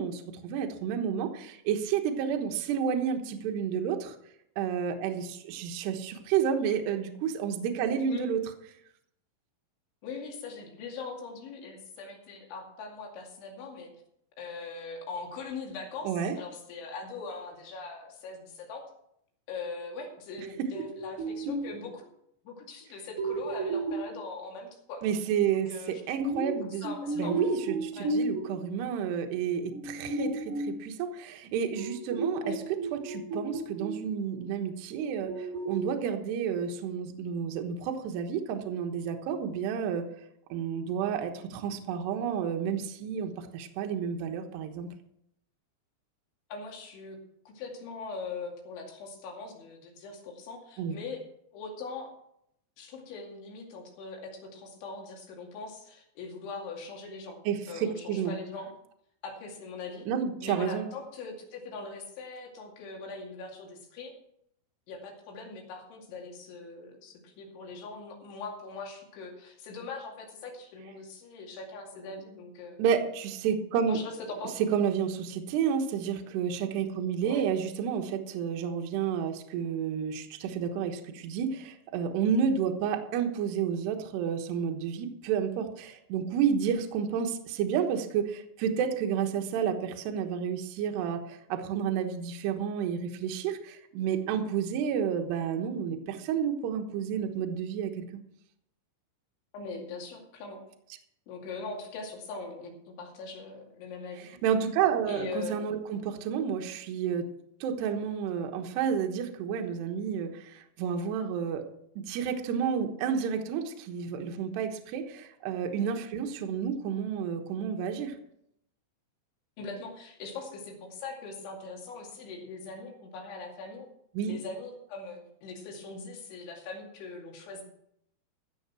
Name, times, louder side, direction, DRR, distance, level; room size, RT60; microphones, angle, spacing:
voice 1, 0.0-4.2 4.6-8.4 16.0-16.3 25.0-26.9 27.2-40.1 40.5-44.9 50.8-51.0 57.4-58.3 60.1-60.9 72.8-74.0 74.7-98.0 104.4-107.3 107.6-111.6 112.0-118.2 124.1-124.4, right 7 dB, 70° right, 4 dB, 2.9 m, -30 dB
voice 2, 10.0-13.9 14.4-18.8 19.5-22.1 22.4-25.0 25.5-26.0 26.7-27.4 28.0-28.1 32.4-32.6 46.5-47.2 47.5-51.2 51.5-52.1 52.8-57.4 57.7-58.7 59.2-60.1 60.4-64.1 64.9-72.8 73.9-74.5 77.2-77.5 99.5-100.6 101.3-104.3 105.1-105.6 106.1-106.2 116.4-116.5 119.6-123.9 124.3-127.6, left 3 dB, 65° left, 0 dB, 4.6 m, -41 dB
sound 1, 20.7-21.9 23.2-24.2 26.0-28.6 29.7-30.8 31.7-34.1 34.4-34.5 35.3-35.8, right 3 dB, 40° right, 1.2 m, -33 dB
14.5 x 7.8 x 6.1 m, 0.74 s
omnidirectional pair, 5.9 m